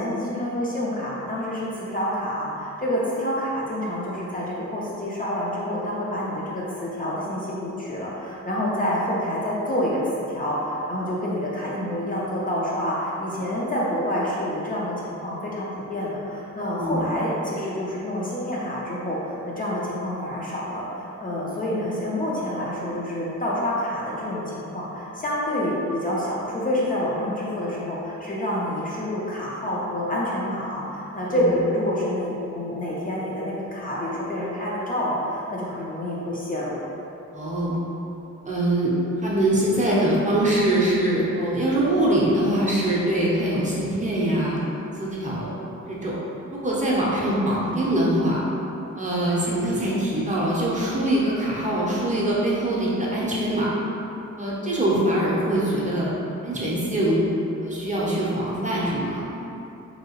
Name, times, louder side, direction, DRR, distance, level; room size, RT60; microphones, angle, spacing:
voice 1, 0.0-10.0 10.3-36.8, left 1 dB, 30° left, -6 dB, 0.4 m, -27 dB
voice 2, 16.8-17.2 31.3-31.5 37.3-37.8 38.4-38.9 39.2-44.6 45.0-45.5 45.9-46.1 46.5-48.4 49.0-53.7 54.4-56.1 56.4-57.3 57.6-59.3, right 1 dB, 25° right, -6 dB, 0.5 m, -23 dB
2.9 x 2.7 x 2.8 m, 2.9 s
wide cardioid pair, 145°, 29 cm